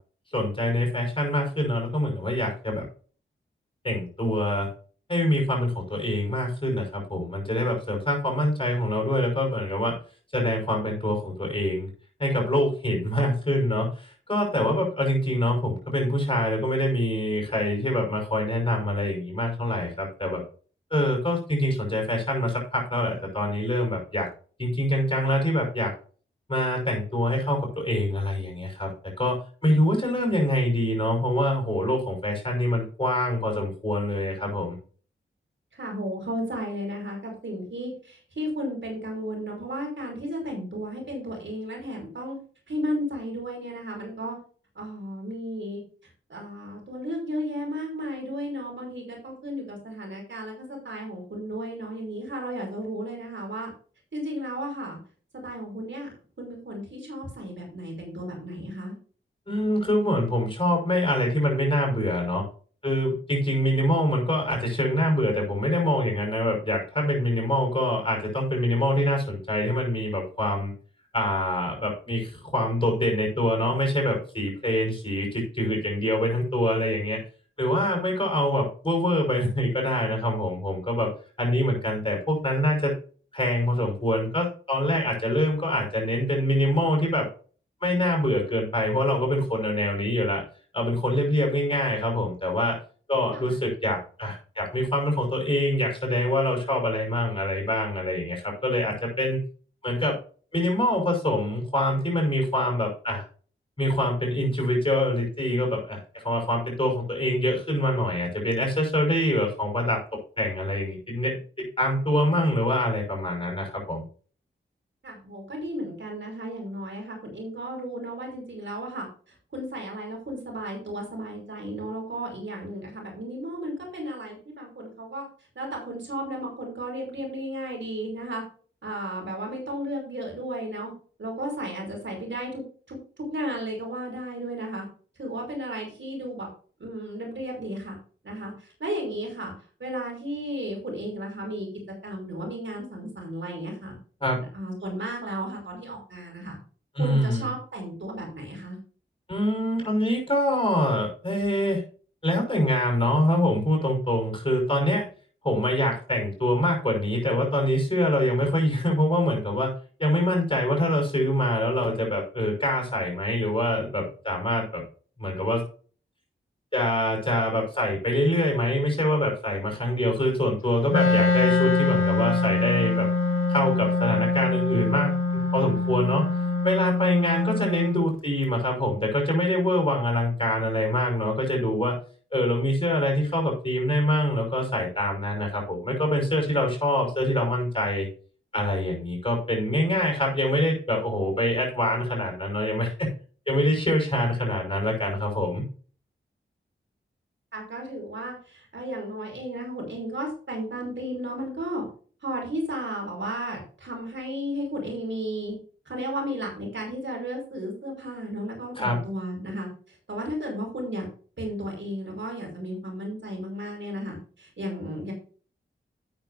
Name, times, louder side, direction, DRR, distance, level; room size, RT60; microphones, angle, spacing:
voice 1, 0.3-2.8 3.8-4.7 5.1-9.9 10.3-11.9 12.2-20.4 20.9-24.3 24.6-25.9 26.5-28.9 29.2-34.8 59.5-62.4 62.8-70.7 71.1-77.2 77.6-81.1 81.4-82.9 83.3-87.3 87.8-90.4 90.7-92.8 93.1-99.4 99.8-100.2 100.5-103.2 103.8-110.0 110.4-114.0 144.2-144.4 146.9-147.5 149.3-151.8 152.2-155.1 155.4-159.7 160.0-164.8 165.2-165.6 166.7-173.1 173.5-176.3 176.6-182.0 182.3-188.1 188.5-193.1 193.5-195.6 208.8-209.0, left 1 dB, 25° left, 1 dB, 6.0 m, -25 dB
voice 2, 35.8-42.4 42.7-44.4 44.8-45.8 46.3-53.7 54.1-55.0 55.3-56.1 56.4-58.9 93.3-93.6 115.0-119.1 119.5-125.2 125.6-128.4 128.8-130.9 131.2-134.9 135.2-136.5 136.8-138.0 138.2-138.5 138.8-139.5 139.8-141.7 142.0-144.0 144.5-146.6 147.0-148.8 197.5-201.8 202.2-205.6 205.9-209.7 210.1-211.0 211.4-215.1, equal, 65° right, 0 dB, 5.5 m, -34 dB
Wind instrument woodwind instrument, 170.9-178.1, left 3 dB, 85° left, 2.2 m, -24 dB
12.0 x 8.8 x 2.7 m, 0.41 s
wide cardioid pair, 90°, 21 cm